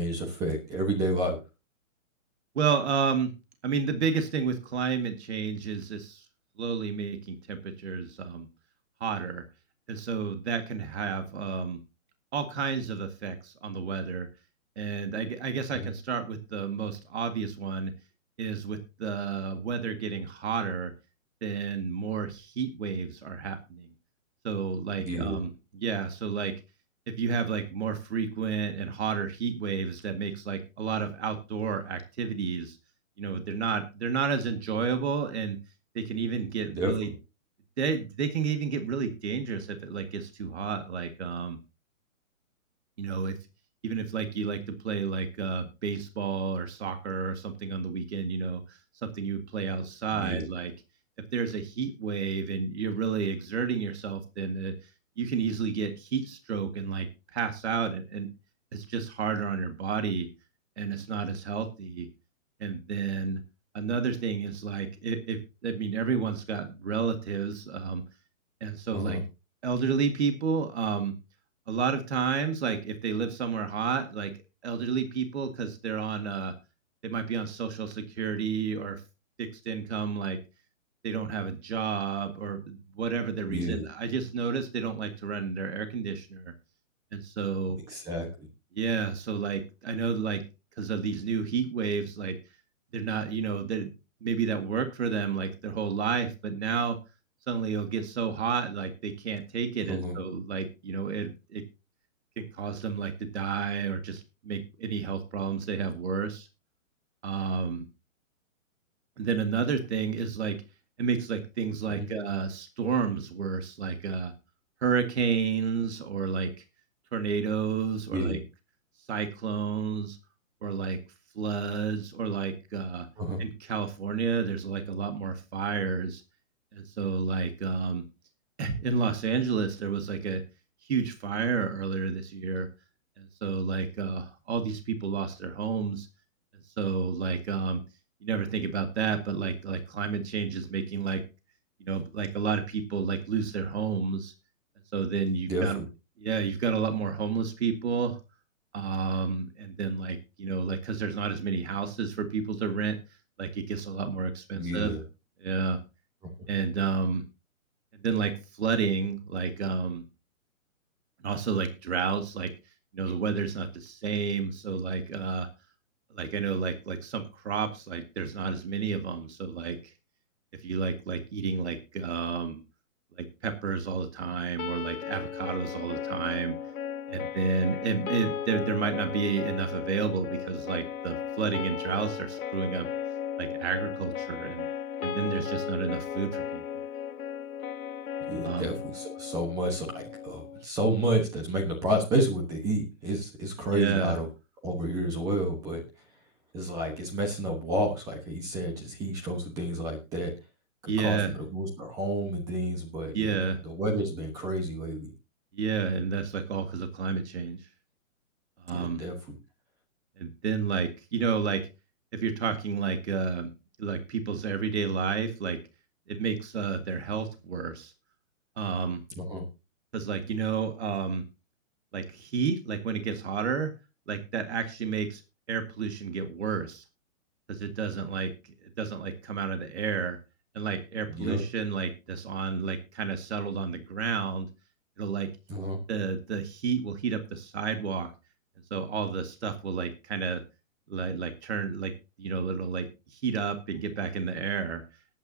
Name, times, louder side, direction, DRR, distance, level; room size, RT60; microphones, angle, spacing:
voice 1, 0.0-1.4 15.7-15.9 25.0-25.4 36.7-37.2 50.1-50.5 68.9-69.2 83.5-83.8 87.9-88.5 99.9-100.2 112.0-112.1 118.1-118.4 123.2-123.4 145.5-145.8 154.5-155.0 188.3-194.3 194.6-195.8 196.5-200.3 200.8-205.1 208.7-209.3 219.2-219.4 231.1-231.4 235.5-235.8, right 1 dB, 10° right, 3 dB, 1.2 m, -30 dB
voice 2, 2.6-3.3 3.6-6.3 6.6-8.5 9.0-9.4 9.9-11.8 12.3-14.3 14.8-17.9 18.4-20.9 21.4-23.9 24.4-26.5 27.1-32.8 33.2-35.6 35.9-37.1 37.8-41.6 43.0-43.3 43.8-50.7 51.3-54.7 55.2-57.1 57.3-58.3 58.7-60.3 60.8-62.1 62.6-63.4 63.7-68.0 68.6-69.2 69.6-71.1 71.7-74.3 74.6-76.5 77.0-79.0 79.4-80.4 81.0-86.5 87.1-87.8 88.7-90.4 90.8-92.4 92.9-93.9 94.2-97.0 97.5-101.6 102.4-106.5 107.2-107.8 109.2-110.6 111.0-114.3 114.8-116.5 117.1-118.4 119.1-120.2 120.6-121.0 121.4-123.1 123.4-126.2 126.7-128.0 128.6-130.4 130.9-132.7 133.2-136.1 136.8-137.8 138.2-141.2 141.8-144.3 144.9-145.8 146.2-148.2 148.7-153.0 153.4-155.0 155.4-155.8 156.5-157.2 158.0-160.0 161.2-162.5 162.9-165.5 166.1-169.9 170.6-172.6 173.2-176.5 177.1-182.9 183.4-184.7 185.0-186.6 188.4-188.7 193.7-194.2 200.9-201.3 203.1-203.6 205.5-207.6 208.6-209.0 210.2-211.6 212.1-213.5 213.8-215.6 216.1-217.9 218.6-219.0 219.9-221.2 221.9-223.7 224.1-225.2 225.5-226.8 227.5-228.3 228.8-230.2 230.5-234.5 235.0-235.3 235.9-238.1 238.7-240.4 240.9-241.9 242.2-244.8, right 6 dB, 50° right, 8 dB, 2.0 m, -31 dB
sound 1, 174.6-190.6, left 9 dB, 85° left, 0.8 m, -36 dB
19.5 x 9.3 x 2.8 m, 0.28 s
hypercardioid pair, 170°, 41 cm